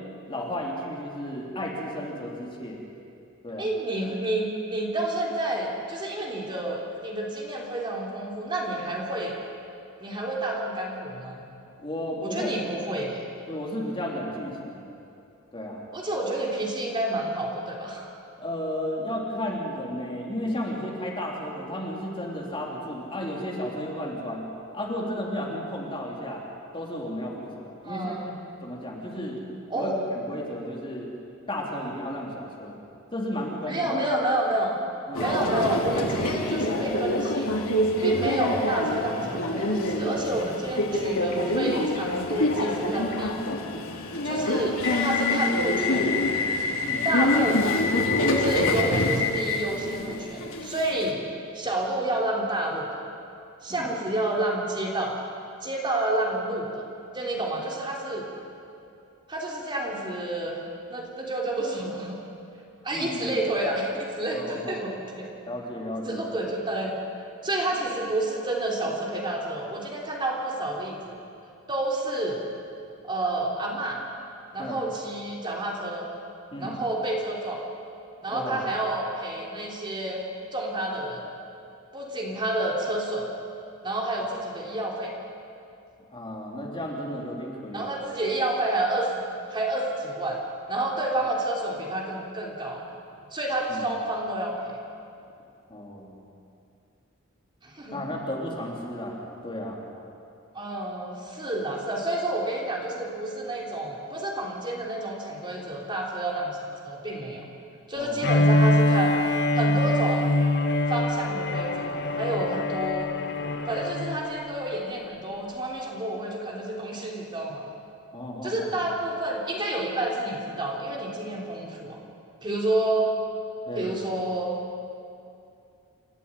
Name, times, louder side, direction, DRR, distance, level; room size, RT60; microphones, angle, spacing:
voice 1, 0.3-2.8 3.4-3.7 11.8-12.9 13.5-15.0 15.5-15.8 18.4-24.4 24.7-26.4 26.7-28.2 28.6-29.4 29.7-31.1 31.5-32.8 33.1-33.9 35.1-35.3 44.3-44.5 46.8-47.1 53.7-53.9 62.9-63.4 64.3-64.8 65.5-66.3 74.6-74.8 76.5-76.8 78.3-78.6 86.1-87.9 93.7-93.8 95.7-96.2 97.9-99.8 108.0-108.2 118.1-118.7 123.7-123.9, left 1 dB, 25° left, -2 dB, 3.6 m, -33 dB
voice 2, 3.6-9.4 10.0-11.4 12.2-13.2 15.9-18.1 27.8-28.3 29.7-30.0 33.6-34.7 35.2-37.6 38.0-43.6 44.2-46.1 47.0-47.7 48.3-51.2 51.5-53.0 53.6-55.3 55.6-56.8 57.1-58.2 59.3-60.6 60.9-62.2 62.8-65.4 66.0-66.9 67.4-71.2 71.7-72.4 73.0-74.0 74.5-76.1 76.6-77.6 78.2-80.2 80.5-81.3 81.9-83.3 83.8-85.1 87.7-89.2 89.5-90.4 90.7-92.8 93.3-94.6 97.6-98.0 100.5-107.5 107.9-109.2 109.5-110.3 110.9-113.1 113.6-117.7 118.4-122.0 122.4-123.1 123.7-124.6, right 1 dB, 20° right, -2 dB, 3.4 m, -29 dB
Subway metro underground, 35.1-51.1, left 2 dB, 80° left, 2.9 m, -26 dB
Bowed string instrument, 108.2-114.2, left 1 dB, 55° left, 1.5 m, -24 dB
28.5 x 14.0 x 10.0 m, 2.5 s
head